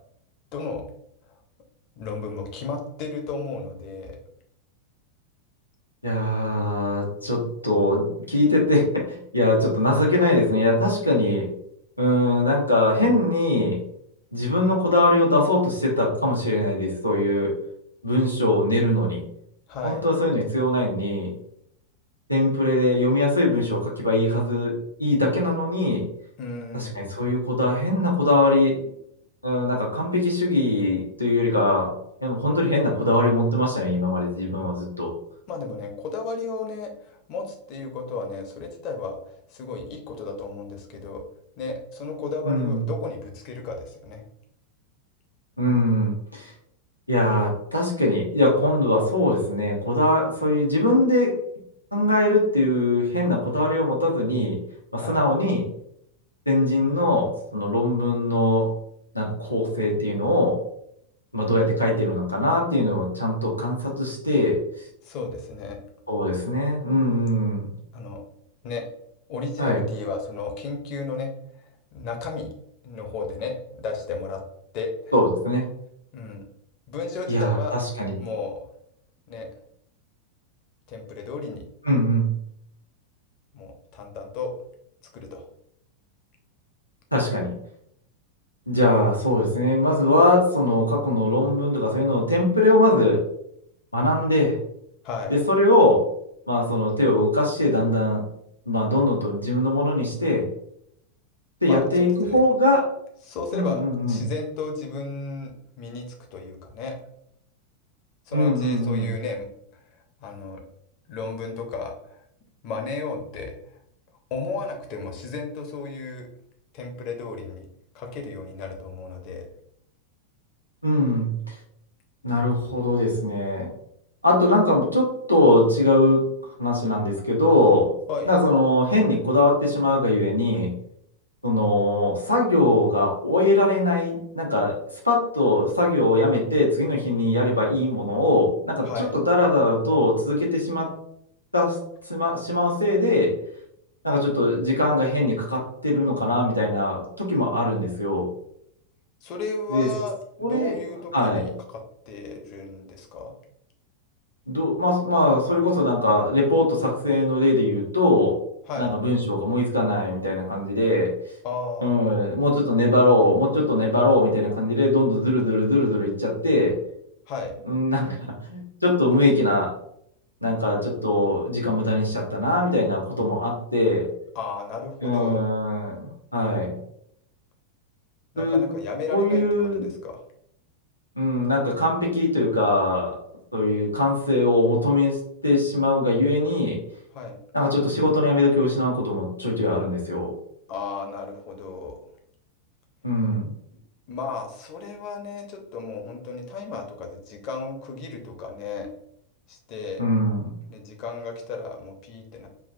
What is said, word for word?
どの論文も決まってると思うので。いやー、ちょっと聞いてて、いや、ちょっと情けないですね。いや、確かに、うーん、なんか変に自分のこだわりを出そうとしてたかもしれないです。そういう文章を練るのに。はい。本当はそういうの必要ないのに、テンプレで読みやすい文章を書けばいいはずいいだけなのに、うん。確かにそういうこだ変なこだわり、うん、なんか完璧主義というよりか、でも本当に変なこだわり持ってましたね、今まで自分はずっと。まあでもね、こだわりをね、持つっていうことはね、それ自体はすごいいいことだと思うんですけど、ね、そのこだわりをうん。どこにぶつけるかですよね。うん。いやー、確かに。いや、今度はそうですね、こだわそういう自分で考えるっていう変なこだわりを持たずに、まあ、素はい。直に先人のその論文のなんか構成っていうのを、まあ、どうやって書いてるのかなっていうのをちゃんと観察して、そうですね。そうですね。うんうん。あの、ね、オリジナはい。リティはその研究のね、中身の方でね、出してもらって、そうですね。うん、文章自体いやー、は確かに。もうね、テンプレ通りにうんうん。もう淡々と作ると。確かに。じゃあ、そうですね。まずは、その過去の論文とかそういうのをテンプレをまず学んで、で、はい。それを、まあ、その手を動かして、だんだん、まあ、どんどんと自分のものにして、で、まあ、やっていくそうすれ、方が、そうすればうんうん自然と自分身につくというかね、そうん。うんうのうちそういんうん。うね、あの、論文とか真似ようって思わなくても自然とそういうテンプレ通りに書けるようになると思うので。うん。なるほどですね。あとなんかちょっと違う話なんですけど、はい。なんかその変にこだわってしまうがゆえに、その作業が終えられない、なんかスパッと作業をやめて次の日にやればいいものを、なんかちょっはい。とダラダラと続けてしまったしましまうせいで、なんかちょっと時間が変にかかってるのかなみたいな時もあるんですよ。それで、はどうそれいう時はい。にかかってるんですか？どまあまあ、それこそなんかレポート作成の例で言うと、はい。なんか文章が思いつかないみたいな感じで、あうん、あ、もうちょっと粘ろう、もうちょっと粘ろうみたいな感じで、どんどんずるずるずるずるいっちゃって、はい。うん、なんかちょっと無益な、なんかちょっと時間無駄にしちゃったなみたいなこともあって、ああ、なるうーほど。ん、はい。そういう、なかなかやめらそうれないってこという、ですか？うん、なんか完璧というか、そういう完成を求めてしまうがゆえに、はい。なんかちょっと仕事の辞め時を失うこともちょいちょいあるんですよ。ああ、なるほど。うん。まあ、それはね、ちょっともう本当にタイマーとかで時間を区切るとかね、して、うん。で、時間が来たらもうピーってなっ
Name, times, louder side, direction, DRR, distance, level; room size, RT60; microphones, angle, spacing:
voice 1, 0.5-0.9 1.3-1.4 2.0-4.2 19.7-20.0 26.4-27.0 35.5-41.2 41.6-44.2 55.0-55.2 65.0-65.8 67.9-68.2 68.6-68.8 69.3-71.3 71.9-72.5 72.8-74.4 74.7-75.1 76.1-76.4 76.9-77.7 78.2-78.6 79.3-79.5 80.9-81.7 83.5-84.5 85.1-85.5 95.0-95.3 101.7-101.8 102.2-102.4 103.2-106.9 108.3-109.5 110.2-110.6 111.1-112.2 112.6-113.5 114.3-116.3 116.7-117.7 117.9-119.5 128.1-128.3 138.8-139.1 149.2-151.8 152.1-153.3 158.7-158.9 161.4-161.9 167.3-167.5 174.3-175.4 178.3-180.2 187.1-187.4 190.7-192.0 194.1-198.9 199.5-200.0 200.7-202.5, left 4 dB, 40° left, 3 dB, 0.8 m, -33 dB
voice 2, 6.0-8.8 9.1-11.5 12.0-13.8 14.3-17.5 18.0-19.2 19.8-21.3 22.3-24.7 25.0-26.1 26.7-28.8 29.4-31.9 32.2-35.1 42.4-42.8 45.6-46.5 47.1-51.3 51.9-54.6 54.9-55.6 56.5-58.7 59.1-60.6 61.3-64.6 66.1-67.7 69.6-69.8 75.1-75.6 77.3-78.2 81.8-82.3 87.1-87.5 88.7-93.2 93.9-94.6 95.3-96.0 96.5-98.2 98.7-100.5 101.6-102.9 103.5-104.2 108.3-109.1 120.8-121.3 122.2-123.7 124.2-126.2 126.6-127.9 128.2-130.7 131.4-134.7 135.0-140.9 141.5-141.8 142.1-143.3 144.0-148.3 149.7-149.9 150.4-150.7 151.1-151.5 154.5-158.3 158.7-161.1 161.8-166.7 167.7-169.7 170.4-174.1 175.0-176.8 178.4-178.6 179.1-179.9 181.2-183.1 183.5-185.2 185.4-186.8 187.5-190.3 193.0-193.5 200.0-200.5, left 1 dB, 85° left, -2 dB, 1.0 m, -21 dB
5.5 x 2.4 x 2.5 m, 0.72 s
figure-of-eight pair, 90°, 0 cm